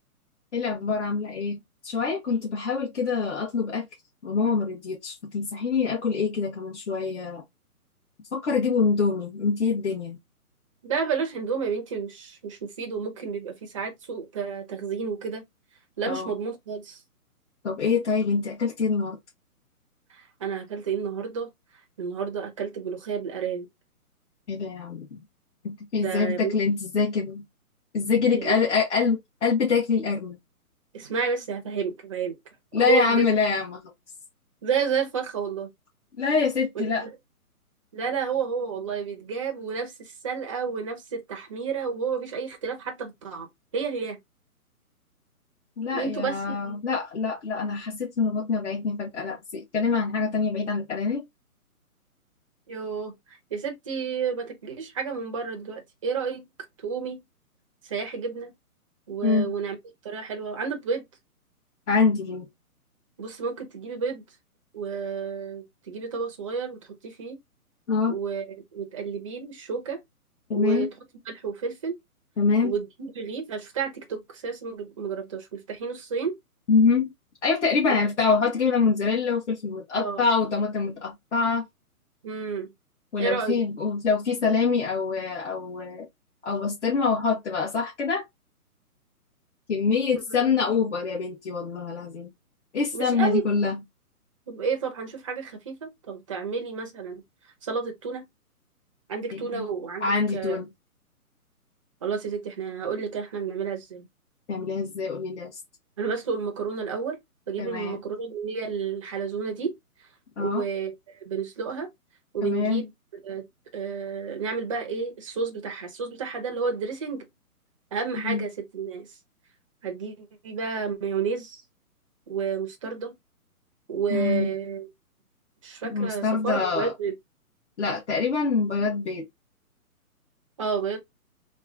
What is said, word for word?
ايه الاخبار؟ عامله ايه؟ شويه كنت بحاول كده اطلب اكل وماما ما رضيتش، فتنصحيني اكل ايه كده كمان شويه؟ بفكر اجيب اندومي، انتي ايه الدنيا؟ ده بلاش اندومي يا بنتي، مش مش مفيد، وممكن بيبقى فيه ساعات سوء ت- تخزين وكده. لا، مش اه. مضمون خالص. طب ايه؟ طيب انتي اكلتي ايه النهارده؟ انا اكلت ايه النهارده؟ النهارده اكلت ملوخيه بالارانب. ايه ده يا عم؟ انت في ده ازاي يا بتاكلي؟ بنتي انت ازاي كده؟ ازاي جالك يا بنتي، قلب قلب قلب تاكلي الارنب؟ اسمعي بس هفهمك هفهمك لا يا هو عم، بجد لا يا عم، خلاص. زي زي الفخه والله. لا يا ستي، لا. وت- لا لا، هو هو والله بيتجاب ونفس السلقه ونفس التحميره، وهو مفيش اي اختلاف حتى في الطعم، هي هي. لا يا انتوا بس. لا لا لا، انا حسيت ان بطني وجعتني فجأة. لا سي- اتكلمي عن حاجة تانية بعيد عن الارانب. يو يا ستي، ما تاكليش حاجه من بره دلوقتي، ايه رايك تقومي سياحي جبنه و... امم ونعمله بطريقة حلوة. عندك بيض؟ عندي هنا. بص، ممكن تجيبي بيض وتجيبي طبق صغير وتحطيه فيه اه. و... وتقلبيه بالشوكة، تمام. وتحطي ملح وفلفل، تمام. وتجيبي رغيف. انا شفتها على تيك توك بس لسه ما ما جربتهاش، وتفتحيه نصين. مهم. ايوه تقريبا وت... عرفتها، وحط جبنه موتزاريلا وفلفل اه. متقطع وطماطم متقطعه. امم ايه ولو رأيك؟ في لو في سلامي او او او بسطرمه، وحط بقى صح كده. كميه سمنه اوفر يا بنتي والله العظيم. ايه مش السمنه دي قوي. كلها؟ طب ايه، طب هنشوف حاجة خفيفة. طب تعملي مثلا سلطة تونة. عندك تونة وعندك. عندي تون. خلاص يا ستي، احنا هقول لك احنا بنعملها ازاي. تعمليها ازاي؟ قولي لي يا ستي. انا بسلق المكرونه الاول، بجيب تمام. المكرونه اللي هي الحلزونه دي اه. وبنسلقها. تمام. وبنجيب آه، آه، نعمل بقى ايه الصوص بتاعها. الصوص بتاعها ده اللي هو الدريسنج. اهم حاجه مم. يا ست الناس، هتجيبي بقى مايونيز ومستردة مم. ومش فاكره مستردة. صفار ولا بيض بيض. لا تقريبا بياض بيض. اه بيض.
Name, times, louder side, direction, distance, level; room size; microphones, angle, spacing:
voice 1, 0.5-3.9 4.2-7.4 8.3-10.2 16.1-16.3 17.6-19.2 24.5-25.2 25.6-27.4 27.9-30.4 32.7-33.8 36.2-37.1 45.8-51.2 59.2-59.5 61.9-62.5 67.9-68.2 70.5-70.9 72.4-72.8 76.7-77.1 77.4-81.6 83.1-86.1 86.4-88.2 89.7-92.3 92.7-93.8 99.3-99.7 100.0-100.7 104.5-105.6 107.6-108.0 110.4-110.6 112.4-112.8 118.2-118.4 124.1-124.5 125.8-126.9 127.8-129.2, left 5 dB, 50° left, 1.3 m, -25 dB
voice 2, 10.8-15.4 16.0-17.0 20.1-21.5 22.0-23.7 25.9-26.6 28.3-28.6 30.9-32.4 32.8-33.3 34.6-35.7 36.8-37.1 37.9-43.5 43.7-44.2 45.8-46.8 52.7-56.4 56.8-57.2 57.8-58.5 59.1-59.8 60.0-61.0 63.2-64.2 64.7-67.4 68.1-68.4 68.7-70.0 70.5-70.9 71.3-72.0 72.6-76.3 79.9-80.3 82.2-82.7 83.2-83.6 90.3-90.4 92.9-93.4 94.5-97.2 97.6-98.3 99.1-100.6 102.0-104.0 106.0-107.2 107.5-109.7 110.4-111.9 112.3-112.9 113.2-113.5 113.7-117.3 117.9-119.1 119.8-121.6 122.3-123.1 123.9-124.9 125.6-127.1 130.6-131.0, right 5 dB, 20° right, 0.6 m, -31 dB
3.1 x 2.3 x 3.6 m
hypercardioid pair, 145°, 45 cm